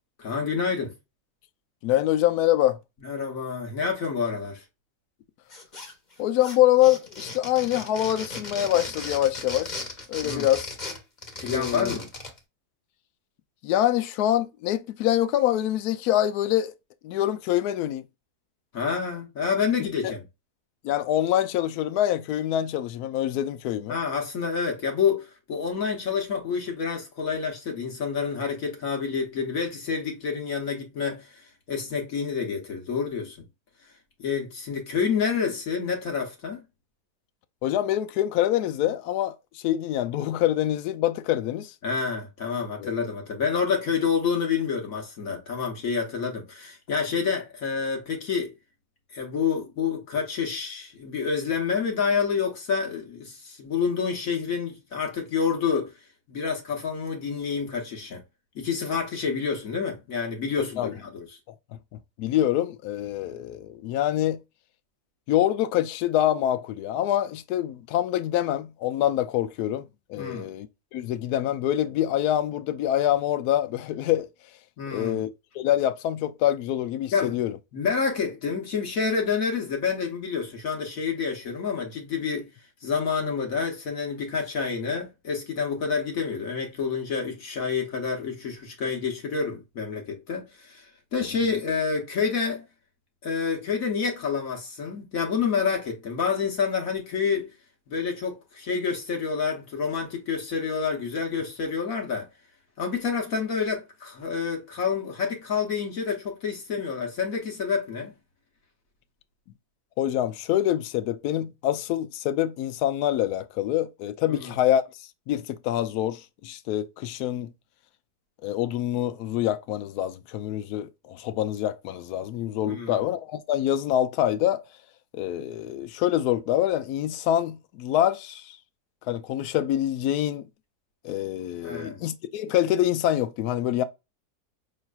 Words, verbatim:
Kaan günaydın. Günaydın hocam, merhaba. Merhaba. Ne yapıyorsun bu aralar? Hocam bu aralar işte aynı, havalar ısınmaya başladı yavaş yavaş. Öyle Hı. biraz. Plan var mı? eee, yani şu an net bir plan yok ama önümüzdeki ay böyle diyorum köyüme döneyim. Ha, ha ben de gideceğim. Yani online çalışıyorum ben, ya köyümden çalışayım. Hem özledim köyümü. Ha, aslında evet. Ya bu bu online çalışmak bu işi biraz kolaylaştırdı. İnsanların hareket kabiliyetlerini, belki sevdiklerinin yanına gitme esnekliğini de getirdi. Doğru diyorsun. E, şimdi köyün neresi? Ne tarafta? Hocam benim köyüm Karadeniz'de ama şey değil, yani Doğu Karadeniz değil, Batı Karadeniz. Ha, tamam hatırladım hatırladım. Ben orada köyde olduğunu bilmiyordum aslında. Tamam şeyi hatırladım. Ya şeyde e, peki e, bu bu kaçış bir özlenme mi dayalı yoksa e, bulunduğun şehrin artık yordu biraz kafamı mı dinleyeyim kaçışı? İkisi farklı şey biliyorsun değil mi? Yani biliyorsundur Tamam. daha doğrusu. Biliyorum. Eee, yani Yordu kaçışı daha makul ya. Ama işte tam da gidemem. Ondan da korkuyorum. Hmm, Ee, Düzde gidemem. Böyle bir ayağım burada, bir ayağım orada. Böyle hmm. e, şeyler yapsam çok daha güzel olur gibi Ya hissediyorum. merak ettim. Şimdi şehre döneriz de ben de biliyorsun şu anda şehirde yaşıyorum ama ciddi bir zamanımı da senenin birkaç ayını eskiden bu kadar gidemiyordum. Emekli olunca üç ayı kadar üç üç buçuk ayı geçiriyorum memlekette. De şey e, köyde e, köyde niye kalamazsın? Ya bunu merak ettim. Bazı insanlar hani köyü böyle çok şey gösteriyorlar, romantik gösteriyorlar, güzel gösteriyorlar da. Ama bir taraftan da öyle e, kal, hadi kal deyince de çok da istemiyorlar. Sendeki sebep ne? Hocam şöyle bir sebep. Benim asıl sebep insanlarla alakalı. E, tabii ki Hmm, hayat bir tık daha zor. İşte kışın E, odununuzu yakmanız lazım. Kömürünüzü, sobanızı yakmanız lazım gibi zorluklar hmm, var. Ama aslında yazın altı ayda e, şöyle zorluklar var. Yani insanlar, hani konuşabileceğin, e, he, istediğin kalitede insan yok diyeyim. Hani böyle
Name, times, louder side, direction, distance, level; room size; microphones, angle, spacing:
voice 1, 0.2-0.9 3.0-4.6 10.2-10.5 11.4-12.1 18.7-20.2 23.9-33.4 34.2-36.6 41.8-48.5 49.1-55.9 56.3-58.2 58.5-61.3 70.2-70.5 74.8-75.3 77.1-77.4 77.7-82.5 82.8-92.6 93.2-97.5 97.9-102.3 102.8-108.1 114.3-114.5 122.7-123.1 131.6-132.0, left 6 dB, 60° left, 1.3 m, -28 dB
voice 2, 1.8-2.8 6.2-10.8 11.4-11.9 13.6-16.7 17.0-18.0 20.0-20.1 20.8-24.0 37.6-41.7 42.8-42.9 60.8-60.9 61.9-64.4 65.3-74.3 74.9-77.6 110.0-114.9 115.3-117.5 118.4-124.6 125.1-128.6 129.1-130.5 131.0-133.8, left 12 dB, 75° left, 1.1 m, -25 dB
sound 1, 5.5-6.1 6.4-12.4, left 3 dB, 30° left, 1.1 m, -37 dB
5.6 x 3.2 x 2.3 m
omnidirectional pair, 1.7 m